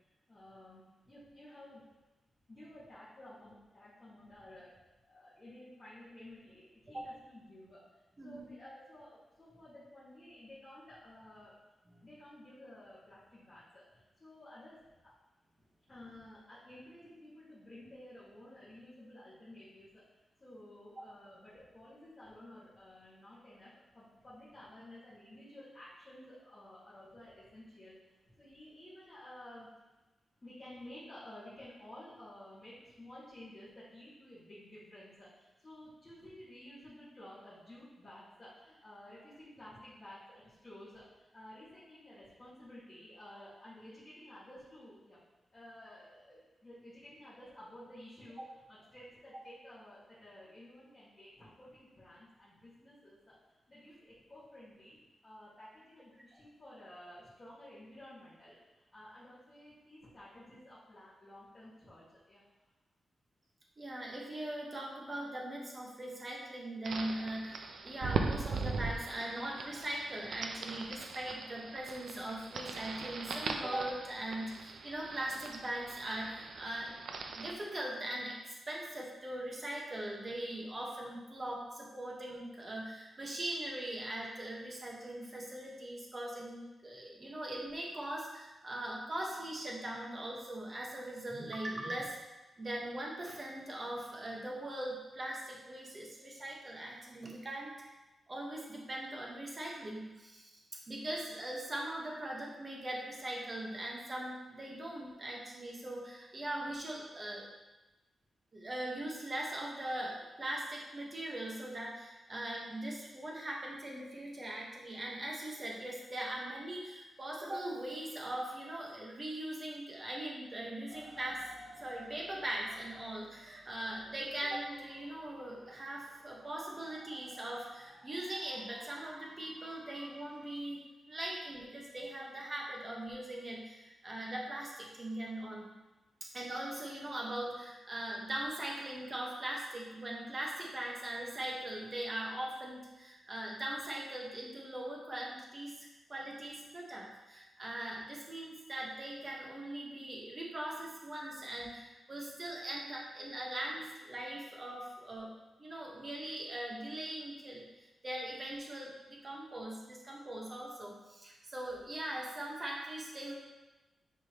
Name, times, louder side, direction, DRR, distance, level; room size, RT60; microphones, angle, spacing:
voice 1, 0.0-1.9 2.5-11.6 12.0-15.1 15.6-20.0 20.4-28.0 28.2-29.7 30.4-45.2 45.5-62.4 87.2-87.4, left 1 dB, 25° left, -14 dB, 2.1 m, -53 dB
voice 2, 8.2-8.5 11.9-12.1 63.8-76.9 77.3-92.2 92.6-97.9 98.3-100.5 100.9-107.5 108.5-121.5 121.8-135.7 136.3-155.3 155.6-157.7 158.0-163.4, right 1 dB, 30° right, -2 dB, 1.2 m, -41 dB
sound 1, 66.8-77.5, right 4 dB, 75° right, 0.5 m, -40 dB
sound 2, 120.9-130.6, equal, 5° right, 1.2 m, -56 dB
9.6 x 3.6 x 3.0 m, 1.1 s
wide cardioid pair, 145°, 0 cm